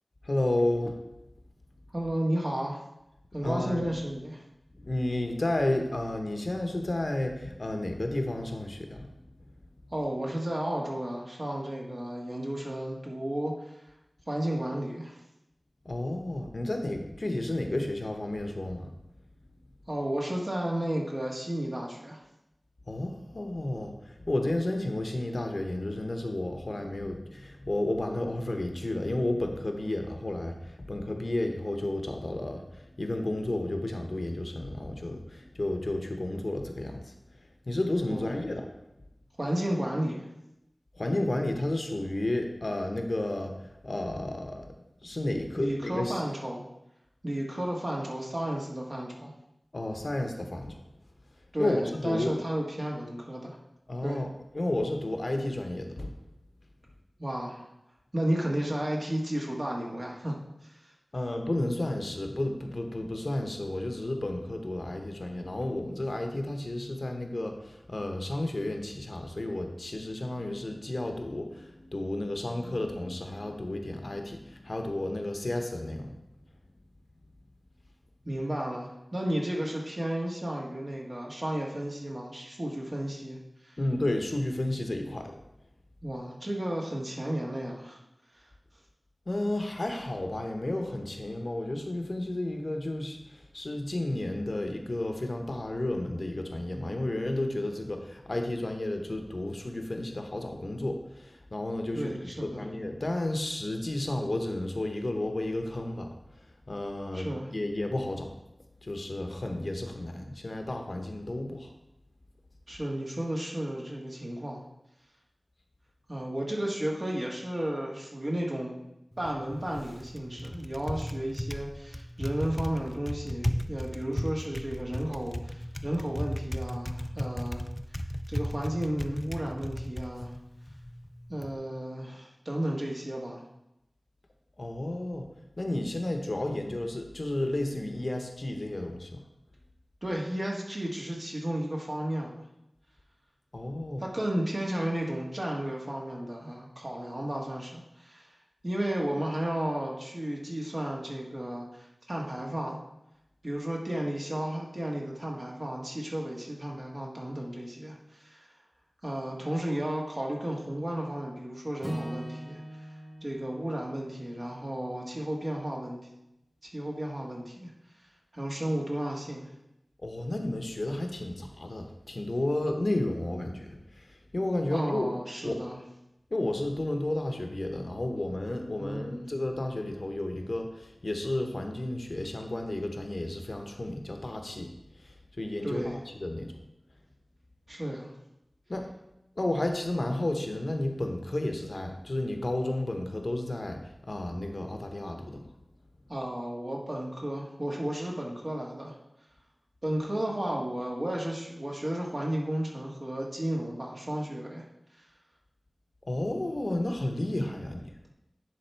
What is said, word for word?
Hello，嗯，你好，很高兴认啊、识你。你在呃，你现在是在呃哪个地方上学呀？哦，我是在澳洲的，上这个研究生，读环境管理。哦，你在哪？具体是哪个学校？方便说吗？哦，我是在那个悉尼大学。哦，我之前申请过悉尼大学研究生，但是我后来没有，我我把那个 offer 给拒了，因为我本科毕业了，后来本科毕业以后就找到了一份工作，我就不想读研究生了，我就就就去工作了这个样子。你是读什么专哦，业的？环境管理。环境管理它是属于呃那个呃是哪一科理科哪个系？范畴，理科的范畴，science 的范畴。哦，science 的范畴，因为我是对，但是读它是偏文科的。对，哦，因为我是读 I T 专业的。哇，那你肯定是 I T 技术大牛呀。呃，不能算是，不不不不不算是，我就只是本科读的 I T 专业，然后我们这个 I T 它其实是在那个呃商学院旗下的，所以我其实相当于是既要读读那个商科的同时，还要读一点 I T，还要读那个 C S 的内容。明白了，那你这个是偏向于那个商业分析吗？数据分析？嗯，对，数据分析这一块的。哇，这个很前沿的呀。嗯，还好吧，也没有很前沿吧。我觉得数据分析这一个就是是近年的一个非常大热门的一个专业嘛，因为人人都觉得这个 I T 专业的就是读数据分析的好找工作，然后呢就去读对，是的。这个专业。但实际上我只能说一个萝卜一个坑吧，呃，是。也也不好找，就是很也是很难，现在大环境都不好。是你说的是这个情况。啊、我这个学科也是属于那种半文半理的性质，也要学一些人文方面的东西，呃，比如说是这个人口人口问题啊，呃，这个环境污染问题啊，呃，等等这些吧。哦，那你现在主要研究的是就是类似于 E S G 这些东西吗？对，E S G 只是其中一个方面了。它哦，更偏向于那种战略方面的啊考量吧，算是。因为我们还要去计算这个碳排放，比如说电力消耗、电力的碳排放、汽车尾气碳排放等等这些。呃，同时也要考虑更宏观的方面，比如说人口问题、这个污染问题，然后气候变化问题、气候变化问题，还有生物多样性。哦，那你们学的还挺杂的，挺多内容哦，我感觉。因为我感觉，因为哦，我是的。因为我是多伦多大学毕业的，然后我们我们嗯。这个大学里头有一个也是环境学相关的一个专业，也是非常出名，叫大气，就研究大对，气的那种。是呀。那那我还其实蛮好奇的，那你本科也是在，就是你高中本科都是在啊、那个澳大利亚读的吗？啊，我本科，我是我是本科来的。本科的话，我我也是学我学的是环境工程和金融吧，双学位。哦，那很厉害呀你。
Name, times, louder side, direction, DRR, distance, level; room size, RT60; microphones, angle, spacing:
voice 1, 0.2-1.0 3.4-3.9 4.7-9.1 15.8-18.9 22.9-37.1 37.7-38.7 40.9-44.7 45.0-46.2 49.7-50.8 51.6-52.3 53.9-54.3 54.5-56.2 61.1-76.1 83.8-85.4 89.3-102.1 102.4-107.3 107.5-108.3 108.8-111.7 134.6-135.3 135.6-139.2 143.5-144.0 170.0-175.2 175.4-175.6 176.3-184.7 185.0-186.5 188.7-188.9 189.4-195.4 206.1-207.9, left 1 dB, 60° left, 4 dB, 0.9 m, -32 dB
voice 2, 1.9-2.8 3.3-4.4 9.9-13.8 14.3-15.2 19.9-22.2 38.1-38.4 39.4-40.3 45.6-46.6 47.2-49.3 51.5-53.6 54.0-54.2 57.2-57.7 58.1-60.3 60.6-60.9 78.2-83.4 83.6-83.8 86.0-88.0 88.3-88.4 101.9-102.6 107.1-107.5 112.7-114.6 116.1-118.7 119.2-127.7 128.3-130.3 131.3-133.4 140.0-142.4 144.0-148.3 148.6-152.8 153.4-158.5 159.0-162.6 163.2-166.1 166.7-167.7 168.3-169.5 174.7-175.8 178.8-179.2 185.6-186.0 187.7-188.1 196.1-199.0 199.8-204.6 205.0-205.1, right 1 dB, 50° right, -2 dB, 1.6 m, -33 dB
Typing, 119.1-131.6, equal, 20° left, 0.5 m, -36 dB
Acoustic guitar / Strum, 161.8-166.1, equal, 10° right, 1.5 m, -43 dB
10.0 x 3.5 x 4.5 m, 0.87 s
wide cardioid pair, 45°, 0 cm